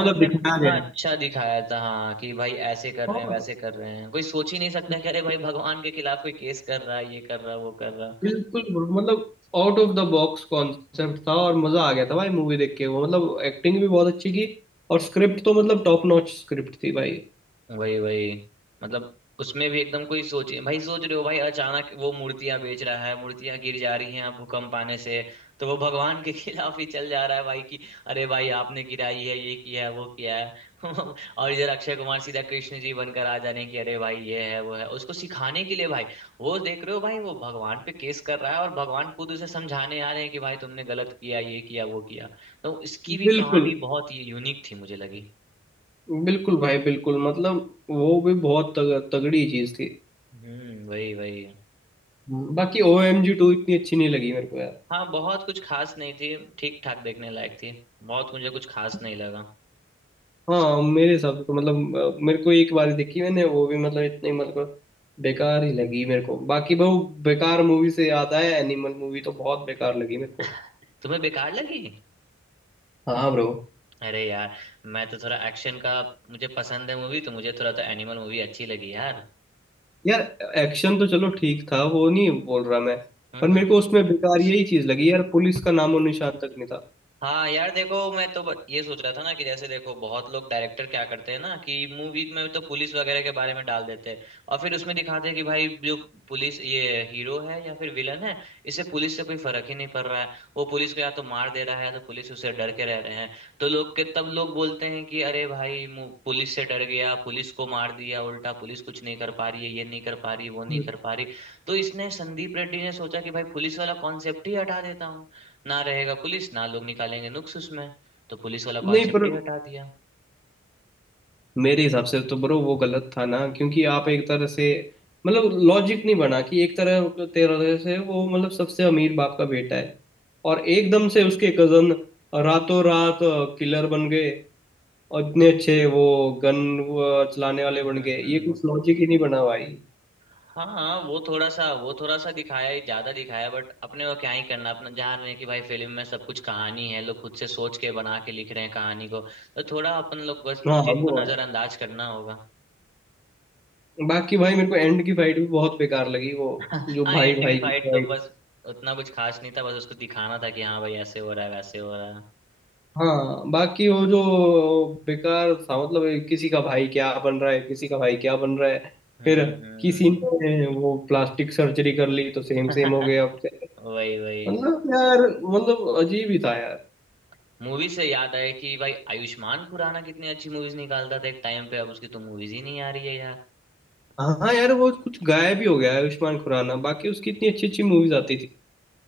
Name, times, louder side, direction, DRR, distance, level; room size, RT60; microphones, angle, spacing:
voice 1, 0.0-0.8 3.1-3.3 8.2-9.2 9.5-14.5 14.9-17.2 43.1-43.8 46.1-49.9 52.3-54.7 60.5-64.7 65.2-70.3 73.1-73.6 80.0-83.0 83.4-86.8 110.7-110.9 118.8-119.4 121.6-124.8 125.2-129.9 130.4-132.0 132.3-134.4 135.1-139.8 150.6-151.3 154.0-156.6 156.9-158.0 163.0-168.8 169.3-173.3 174.5-176.8 184.2-188.4, equal, ahead, 2 dB, 1.1 m, -21 dB
voice 2, 0.6-8.1 17.7-18.4 18.8-19.1 19.4-45.2 50.3-51.5 54.9-57.7 58.0-59.4 70.4-70.7 71.0-71.9 74.0-79.3 83.3-83.7 84.4-84.5 87.2-96.0 96.3-117.9 118.3-119.9 137.7-138.5 140.5-152.4 156.6-158.2 158.6-162.2 169.2-170.1 172.7-173.1 173.8-174.5 177.6-183.4, right 2 dB, 35° right, 5 dB, 2.7 m, -29 dB
16.0 x 15.0 x 2.5 m, 0.27 s
head